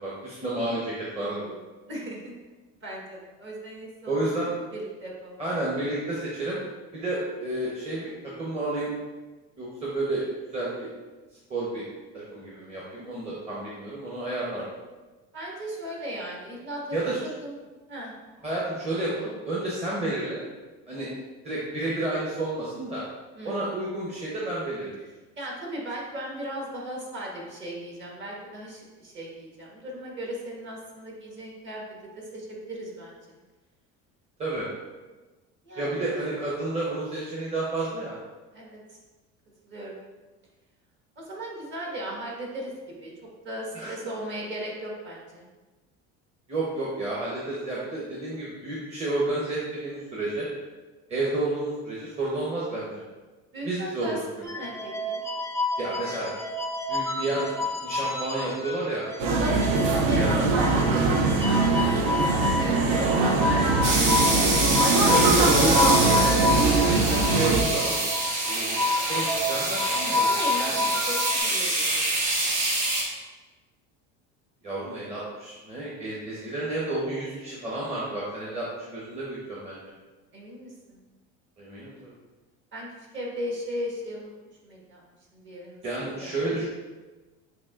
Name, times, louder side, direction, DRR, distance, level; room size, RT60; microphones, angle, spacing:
voice 1, 0.0-1.5 4.1-4.5 5.4-6.6 6.9-8.9 9.6-10.2 10.5-10.9 11.5-11.8 12.1-14.6 16.9-17.2 18.4-20.4 20.9-21.1 21.4-23.0 23.4-24.9 34.4-34.7 35.8-38.1 43.7-44.1 46.5-50.5 51.1-53.0 53.6-54.2 55.8-56.3 56.9-57.4 57.8-59.1 59.4-60.3 65.0-68.0 68.5-70.3 70.7-70.8 74.6-79.8 81.6-82.1 85.8-86.7, right 2 dB, 20° right, -6 dB, 1.0 m, -30 dB
voice 2, 1.9-2.4 2.8-4.3 4.7-5.4 15.3-16.9 17.2-17.5 17.9-18.1 23.4-23.6 25.4-31.8 32.1-33.3 35.6-36.1 38.5-38.8 39.6-40.0 41.2-42.7 43.0-43.1 43.4-45.4 53.5-55.2 60.0-61.3 70.2-72.4 80.3-81.0 82.7-82.9 83.1-84.3 84.6-85.0 85.3-86.3, right 1 dB, 35° right, -3 dB, 1.5 m, -37 dB
sound 1, 54.4-58.8 59.1-71.4, left 2 dB, 10° left, 0.3 m, -29 dB
sound 2, 59.2-67.6, right 3 dB, 80° right, 0.8 m, -22 dB
sound 3, 63.8-73.0, right 2 dB, 55° right, 1.3 m, -26 dB
7.1 x 2.8 x 2.4 m, 1.2 s
supercardioid pair, 105°, 31 cm